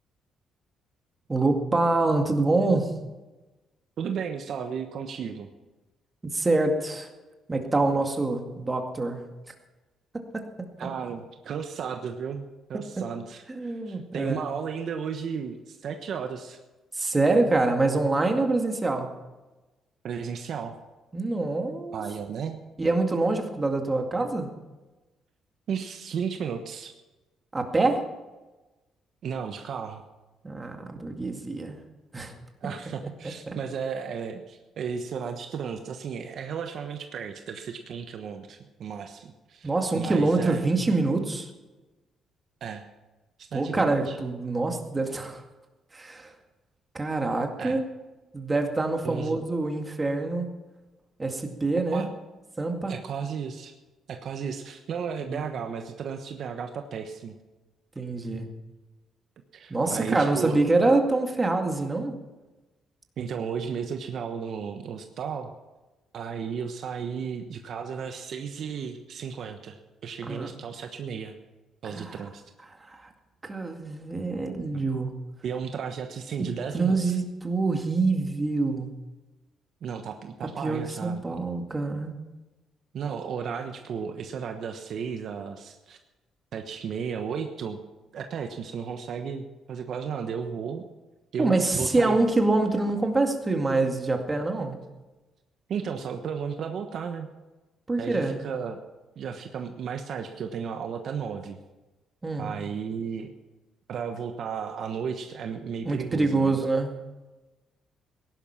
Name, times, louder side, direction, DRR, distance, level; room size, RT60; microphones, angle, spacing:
voice 1, 1.3-2.9 6.2-7.1 7.5-9.2 10.3-10.4 13.5-14.4 17.0-19.1 21.1-22.0 22.8-24.5 27.5-28.0 30.4-31.8 32.1-32.3 33.2-33.6 39.6-41.5 43.5-45.4 45.9-46.3 46.9-47.8 48.3-50.5 51.2-52.0 52.6-52.9 55.2-55.4 58.0-58.5 59.7-62.2 70.3-70.5 71.8-72.2 72.8-73.1 73.4-75.2 76.7-78.9 80.4-82.2 91.4-94.8 97.9-98.4 102.2-102.5 105.9-106.9, right 3 dB, 20° right, 4 dB, 2.1 m, -25 dB
voice 2, 4.0-5.5 10.8-16.6 20.0-20.8 21.9-22.6 25.7-26.9 29.2-30.0 32.6-40.6 42.6-42.8 43.4-44.2 47.6-47.8 49.0-49.4 51.9-52.1 52.9-53.7 54.1-57.3 59.5-60.6 63.2-65.5 66.1-71.3 71.8-72.4 75.4-77.2 79.8-81.5 82.9-86.0 86.5-87.8 88.1-90.8 91.3-92.2 95.7-97.3 98.0-98.8 99.2-101.6 102.4-103.3 103.9-106.7, right 6 dB, 60° right, 6 dB, 1.2 m, -34 dB
17.0 x 11.5 x 5.8 m, 1.1 s
cardioid pair, 100°, 0 cm